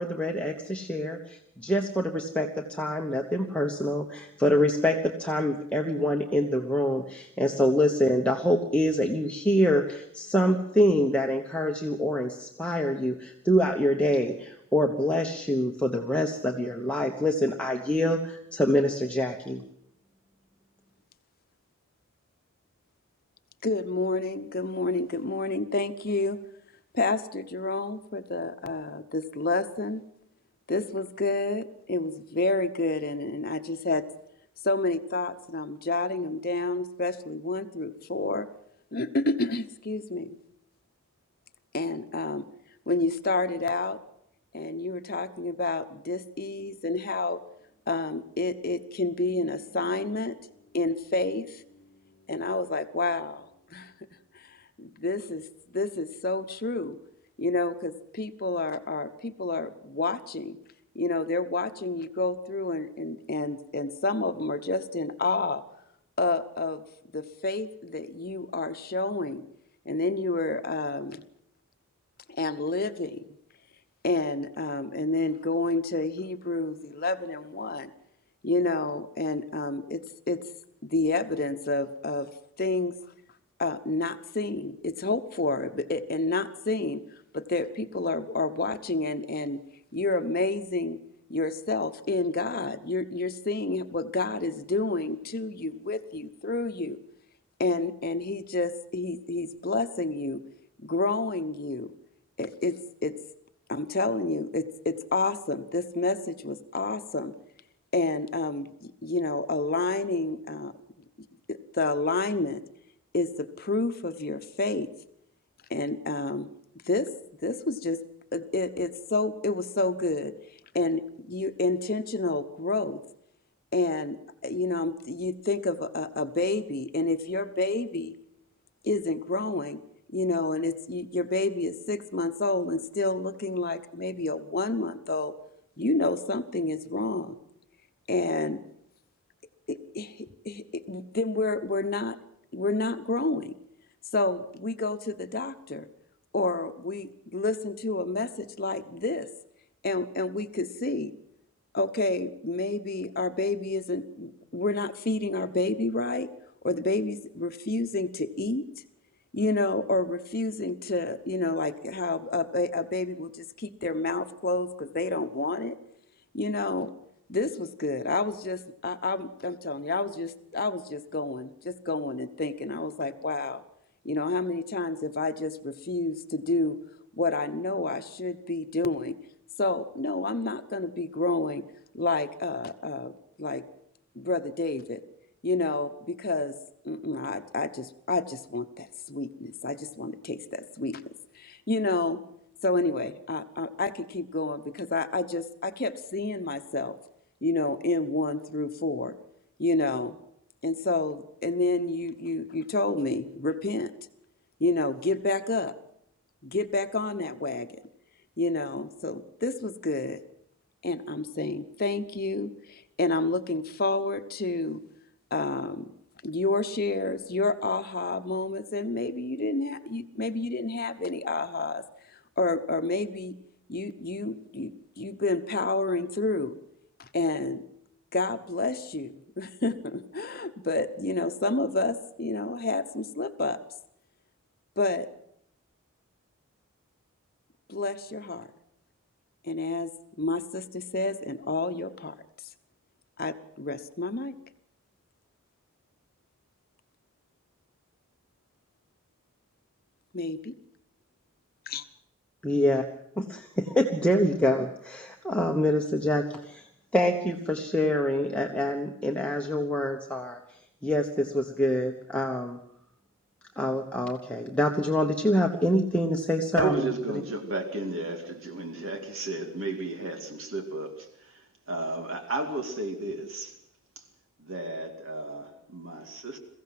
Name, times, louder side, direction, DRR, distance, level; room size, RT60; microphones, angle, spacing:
voice 1, 0.0-19.6 252.4-252.8 253.2-256.7 256.9-260.4 260.8-262.6 263.6-266.9, equal, 5° left, 2 dB, 1.1 m, -26 dB
voice 2, 23.6-26.4 26.9-30.0 30.7-34.0 34.6-38.5 38.9-40.4 41.7-42.5 42.9-44.0 44.5-47.4 47.9-50.3 50.7-51.6 52.3-53.9 54.8-57.0 57.4-60.6 60.9-65.6 66.2-66.8 67.1-69.4 69.8-71.2 72.3-73.2 74.0-77.9 78.4-80.4 80.8-82.3 82.6-83.0 83.6-87.0 87.3-89.6 89.9-91.0 91.3-97.0 97.6-100.4 100.8-101.9 102.4-102.8 103.0-103.1 103.7-107.3 107.9-110.7 111.5-112.6 113.1-114.9 115.7-116.5 116.9-117.1 117.4-118.0 118.3-120.3 120.7-121.0 121.3-123.0 123.7-124.2 124.4-128.1 128.8-129.8 130.1-135.3 135.8-137.4 138.1-138.6 139.7-142.2 142.5-143.5 144.1-145.8 146.3-149.3 149.8-151.1 151.7-156.3 156.6-158.7 159.3-165.7 166.3-166.9 167.3-173.6 174.0-176.8 177.2-179.2 179.6-181.6 181.9-183.1 183.4-183.6 184.1-185.0 185.4-186.6 186.8-191.0 191.4-192.2 192.6-197.0 197.4-199.1 199.6-200.2 200.6-203.9 204.6-205.7 206.4-207.8 208.4-210.2 210.8-214.8 215.3-215.9 216.2-221.8 222.4-223.3 223.7-226.6 227.0-227.6 228.1-233.6 234.8-235.1 237.7-238.5 239.4-239.9 240.2-242.1 243.2-244.4 250.1-250.5 251.7-251.8, left 3 dB, 40° left, 11 dB, 1.0 m, -29 dB
voice 3, 266.6-271.0 271.7-273.5 274.4-276.4, right 2 dB, 65° right, 5 dB, 2.5 m, -32 dB
22.5 x 15.5 x 7.6 m, 0.72 s
head